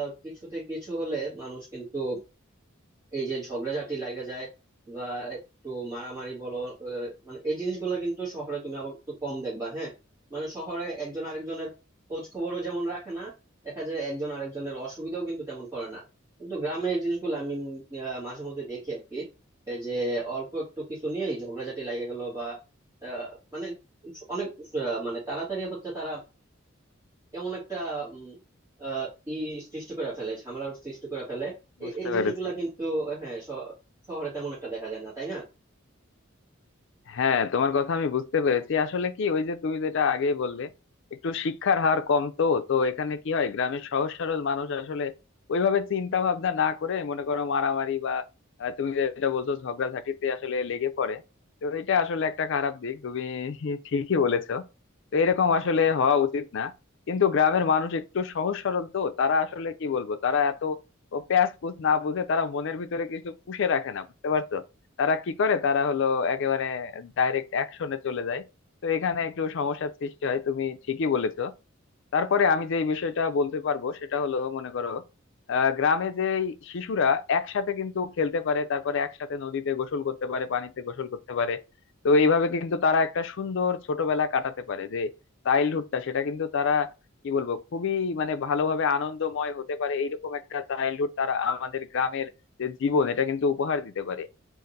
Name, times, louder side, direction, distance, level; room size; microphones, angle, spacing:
voice 1, 0.0-2.2 3.1-4.5 4.9-5.4 5.6-9.9 10.3-11.7 12.1-13.3 13.6-16.0 16.4-19.2 19.7-22.6 23.0-23.7 24.0-26.2 27.3-28.4 28.8-31.5 31.8-33.7 34.1-35.4, right 3 dB, 15° right, 1.7 m, -33 dB
voice 2, 31.8-32.3 37.1-40.7 41.1-45.1 45.5-48.2 48.6-51.2 51.6-54.6 55.1-56.7 57.1-60.8 61.1-64.6 65.0-68.4 68.8-71.5 72.1-75.0 75.5-81.6 82.0-85.1 85.4-86.9 87.2-92.3 92.6-94.3, left 5 dB, 65° left, 0.4 m, -26 dB
3.9 x 2.5 x 3.9 m
head